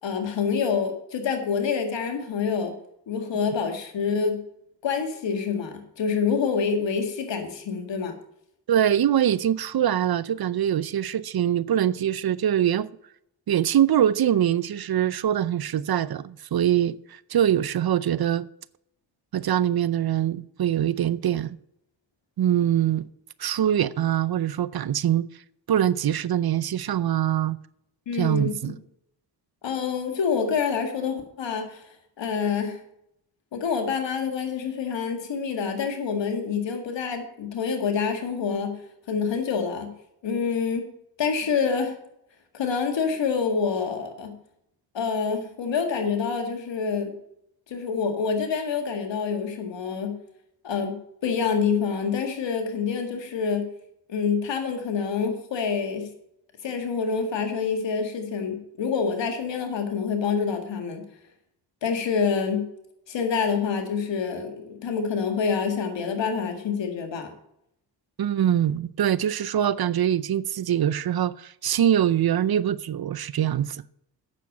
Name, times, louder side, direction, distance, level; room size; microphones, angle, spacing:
voice 1, 0.0-2.7 3.1-4.4 4.8-8.2 28.1-28.7 29.6-31.8 32.2-32.8 33.5-38.8 39.1-39.9 40.2-40.9 41.2-41.9 42.5-44.4 44.9-47.1 47.7-50.2 50.6-53.7 54.1-56.1 56.6-61.1 61.8-62.7 63.1-67.3, left 6 dB, 80° left, 2.0 m, -27 dB
voice 2, 8.7-12.9 13.5-18.5 19.3-21.6 22.4-23.1 23.4-25.3 25.7-27.6 28.2-28.8 68.2-73.8, right 10 dB, 55° right, 0.6 m, -23 dB
8.3 x 6.9 x 8.4 m
cardioid pair, 50°, 43 cm